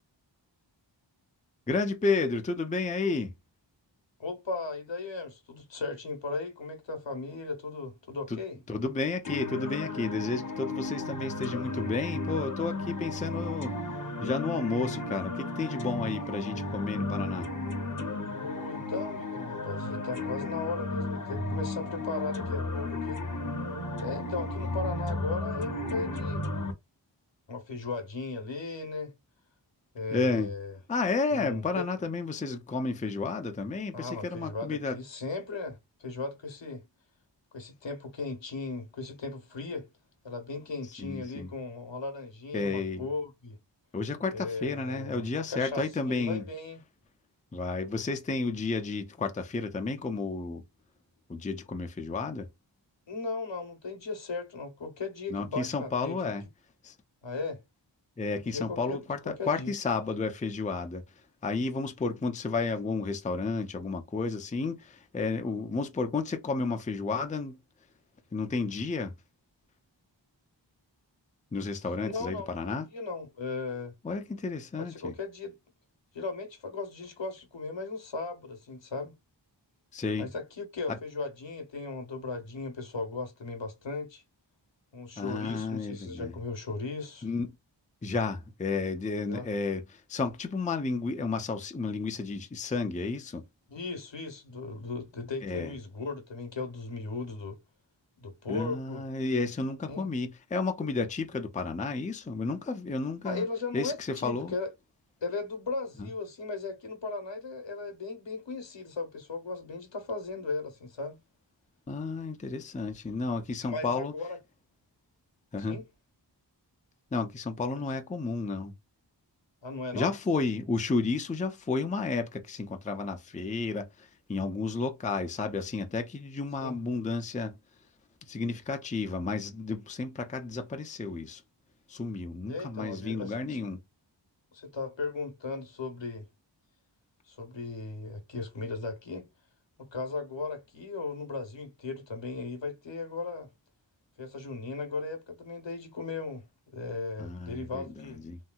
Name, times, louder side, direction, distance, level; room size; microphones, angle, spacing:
voice 1, 1.7-3.3 8.3-8.4 8.7-13.8 14.2-17.5 30.1-30.5 30.9-35.0 41.0-41.5 42.5-43.1 43.9-46.4 47.5-50.6 51.3-52.5 55.3-56.4 56.8-56.9 58.2-61.0 61.4-67.6 68.3-69.1 71.5-72.9 74.0-75.1 79.9-80.3 85.2-86.3 87.2-87.5 88.0-93.4 95.4-95.7 98.5-103.5 103.7-104.5 111.9-114.1 115.5-115.8 117.1-118.7 119.9-127.5 128.3-131.4 131.9-133.8 147.2-148.4, left 3 dB, 20° left, 0.4 m, -32 dB
voice 2, 4.2-8.6 18.3-23.2 24.0-26.5 27.5-29.1 29.9-30.8 31.3-31.8 33.9-36.8 37.5-39.8 40.2-43.6 44.3-46.8 53.1-56.2 57.2-57.6 58.5-59.7 72.0-73.9 74.9-75.6 76.1-79.1 80.2-84.2 84.9-87.3 89.3-89.5 93.7-97.6 98.2-99.0 99.9-100.1 103.2-104.7 105.2-111.2 113.6-114.4 115.6-115.8 119.6-120.1 126.6-126.8 132.5-133.6 134.5-136.3 137.3-139.3 139.8-143.5 144.2-146.4 146.7-148.2, left 3 dB, 75° left, 0.9 m, -37 dB
Zipper Pad Synth Line, 9.2-26.7, left 2 dB, 45° left, 0.7 m, -34 dB
3.1 x 2.7 x 2.3 m
wide cardioid pair, 55°, 45 cm